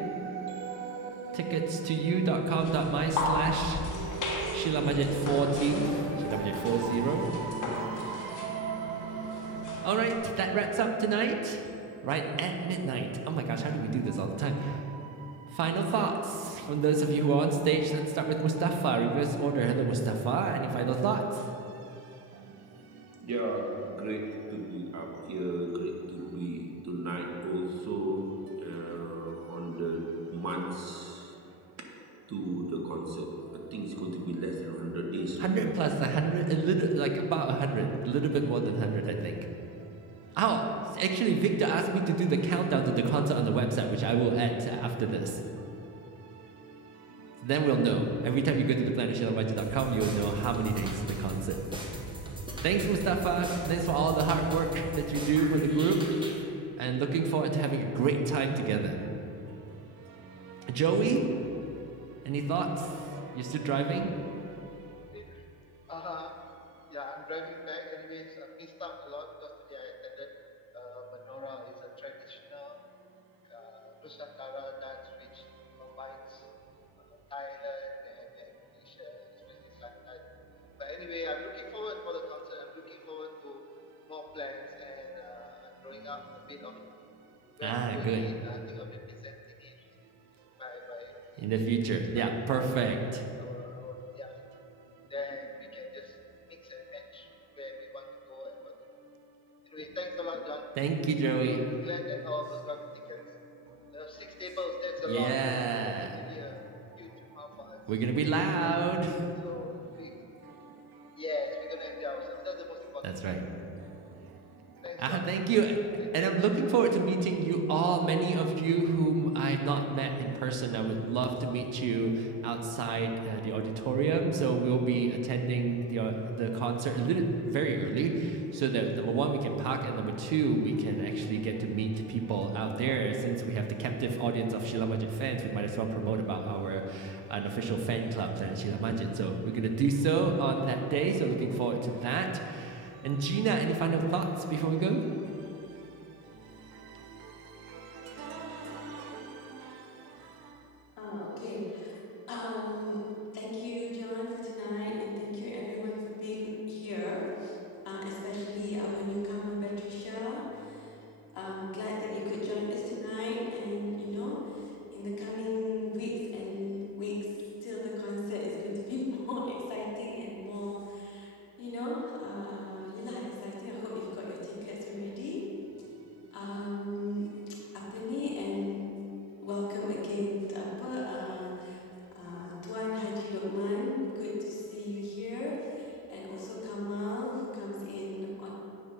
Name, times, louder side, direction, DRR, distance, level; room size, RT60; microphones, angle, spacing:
voice 1, 0.0-23.3 24.3-25.3 26.1-26.9 28.5-29.6 31.2-31.7 35.4-56.1 56.8-65.1 75.4-76.0 79.6-79.7 87.6-88.2 90.4-90.5 91.4-93.2 95.0-95.1 100.8-101.6 103.7-103.9 104.2-104.3 105.1-106.1 107.1-109.4 110.3-111.2 113.0-114.4 114.7-150.7, right 5 dB, 70° right, 5 dB, 0.9 m, -30 dB
sound 1, 2.5-10.2, left 2 dB, 50° left, 1.5 m, -36 dB
voice 2, 23.2-24.2 24.5-28.3 28.6-31.4 32.3-33.3 33.5-35.6, right 2 dB, 40° right, 1 dB, 1.4 m, -35 dB
sound 2, 49.6-56.4, right 1 dB, 10° right, 0.9 m, -39 dB
voice 3, 65.1-65.4 65.9-66.3 66.9-70.3 70.7-72.8 73.5-75.5 75.8-76.5 77.3-80.2 80.8-83.6 84.1-86.2 86.5-86.7 87.6-89.3 89.6-89.7 90.6-91.4 92.2-92.8 93.4-94.3 95.1-96.2 96.6-97.3 97.6-98.7 99.7-100.6 101.2-102.8 103.1-103.2 103.9-106.6 107.0-107.1 107.3-107.8 108.6-108.7 109.4-110.1 111.2-113.4 114.8-115.2 116.2-116.6, left 2 dB, 15° left, 4 dB, 0.6 m, -41 dB
voice 4, 151.0-152.0 152.3-153.1 153.3-157.6 157.8-161.0 161.3-167.3 167.6-175.5 176.3-178.9 179.4-181.8 182.1-188.5, left 2 dB, 75° left, -5 dB, 1.7 m, -36 dB
9.4 x 3.5 x 5.5 m, 2.7 s
supercardioid pair, 90°, 39 cm